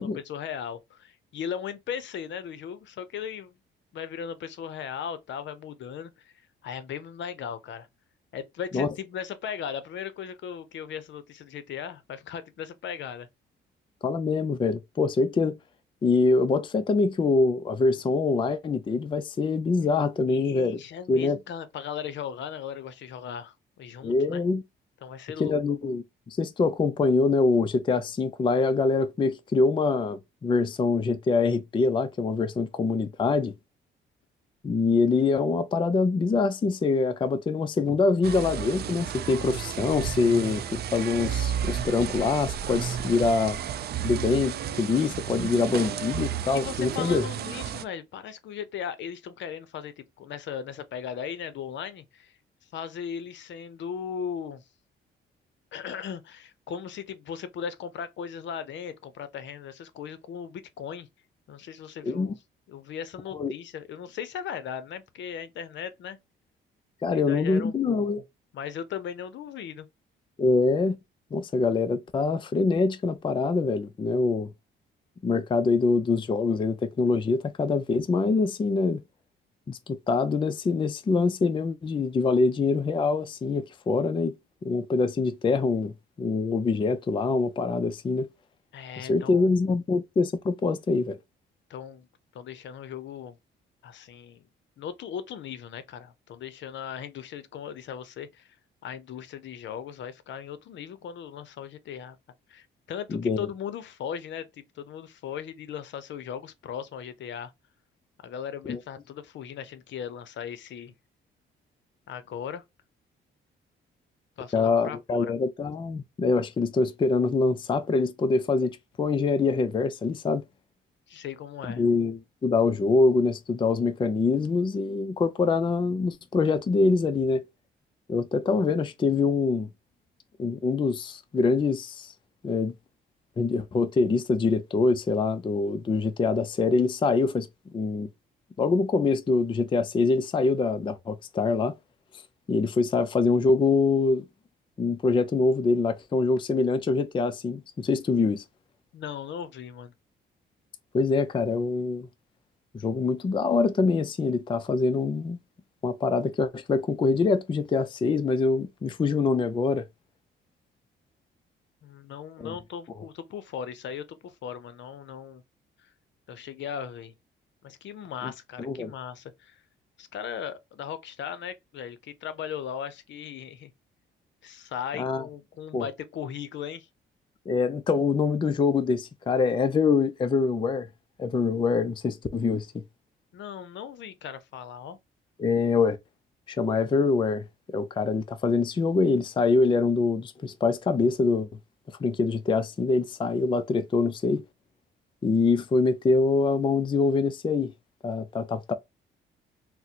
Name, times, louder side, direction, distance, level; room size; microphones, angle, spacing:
voice 1, 0.0-3.6 3.9-6.3 6.6-7.9 8.3-13.3 20.3-24.5 25.0-25.6 45.4-46.2 46.5-52.4 52.7-54.6 55.7-61.1 61.5-62.4 62.7-66.2 67.1-68.1 68.5-69.9 88.7-89.5 91.7-92.1 92.3-93.4 93.8-94.4 94.8-98.5 98.8-102.2 102.5-107.5 108.2-110.9 112.1-112.6 114.4-115.3 121.1-121.8 148.9-149.9 161.8-165.4 165.8-165.9 166.3-167.1 167.6-169.6 170.0-173.7 174.4-176.9 183.3-185.0, left 8 dB, 65° left, 0.6 m, -37 dB
voice 2, 14.0-15.6 16.0-20.8 21.1-21.4 24.0-24.6 25.4-33.5 34.6-43.6 44.0-47.3 62.0-62.3 63.3-63.5 67.0-68.2 70.4-71.0 71.3-74.5 75.2-79.0 79.7-84.3 84.6-85.9 86.2-88.3 89.0-91.2 103.1-103.4 108.7-108.8 114.5-120.4 121.8-127.4 128.1-129.7 130.4-132.1 132.4-132.7 133.4-137.5 137.7-138.1 138.6-141.8 142.5-144.2 144.8-148.4 150.9-152.1 152.7-155.4 155.8-159.8 162.4-162.5 168.2-168.3 168.6-168.9 174.9-175.3 175.7-175.8 177.5-180.9 181.2-182.7 185.4-186.0 186.5-187.4 187.7-191.5 192.0-194.4 195.2-197.7 198.0-198.7, left 4 dB, 25° left, 0.4 m, -24 dB
sound 1, 38.2-47.8, right 9 dB, 55° right, 0.4 m, -32 dB
3.9 x 2.0 x 2.8 m
cardioid pair, 90°, 20 cm